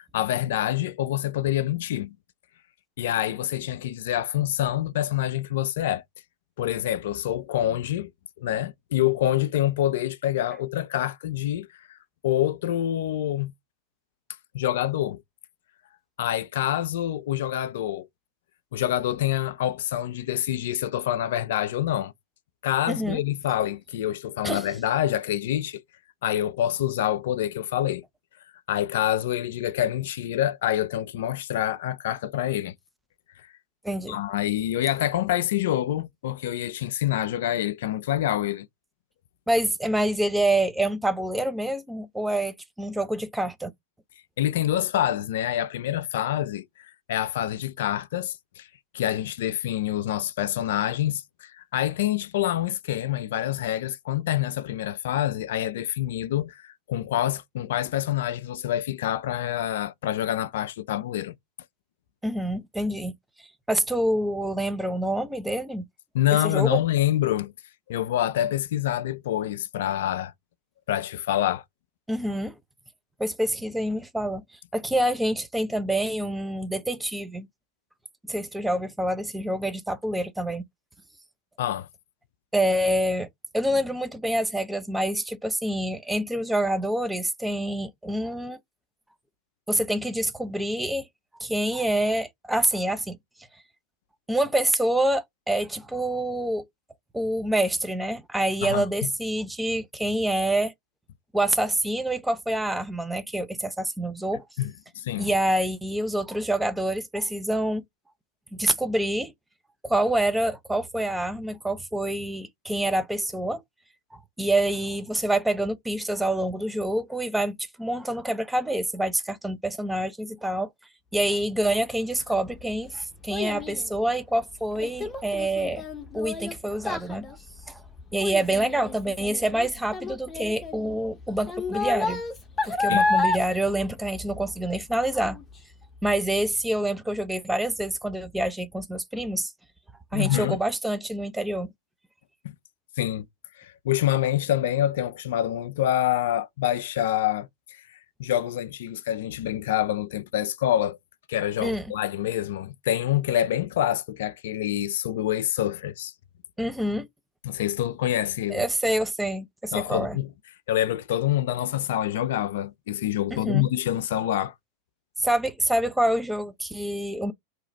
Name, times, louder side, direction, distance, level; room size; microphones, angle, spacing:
voice 1, 0.1-2.2 3.0-6.0 6.6-8.1 8.4-12.0 12.2-13.5 14.5-15.2 16.2-18.1 18.7-22.1 22.6-25.8 26.2-28.0 28.7-32.7 34.1-38.7 44.4-46.6 47.1-48.7 48.9-61.3 66.1-67.5 67.9-70.3 70.9-71.6 81.6-81.9 98.6-99.1 104.6-105.3 132.9-133.1 140.1-140.6 143.0-143.2 143.6-151.0 151.3-156.1 157.4-158.6 159.7-160.3 160.7-164.5, left 12 dB, 55° left, 0.4 m, -26 dB
voice 2, 22.9-23.2 24.4-24.6 33.8-34.2 39.5-43.7 62.2-63.1 63.7-65.8 66.3-66.8 72.1-72.6 73.2-74.4 74.7-77.5 78.3-80.6 82.5-83.3 83.5-88.6 89.7-91.1 91.4-93.2 94.3-96.6 97.1-100.7 101.3-104.4 105.2-107.8 108.6-109.3 109.8-113.6 114.4-120.7 121.1-125.8 126.1-127.4 127.7-127.8 128.1-132.2 132.6-135.4 136.0-139.5 140.1-141.7 151.6-151.9 156.6-157.1 158.5-160.2 163.3-163.6 165.2-167.3, right 1 dB, 5° right, 0.5 m, -26 dB
Child speech kid speaking, 122.1-134.8 135.1-135.6 136.1-136.2, left 3 dB, 15° left, 0.8 m, -30 dB
2.9 x 2.3 x 4.1 m
figure-of-eight pair, 90°, 0 cm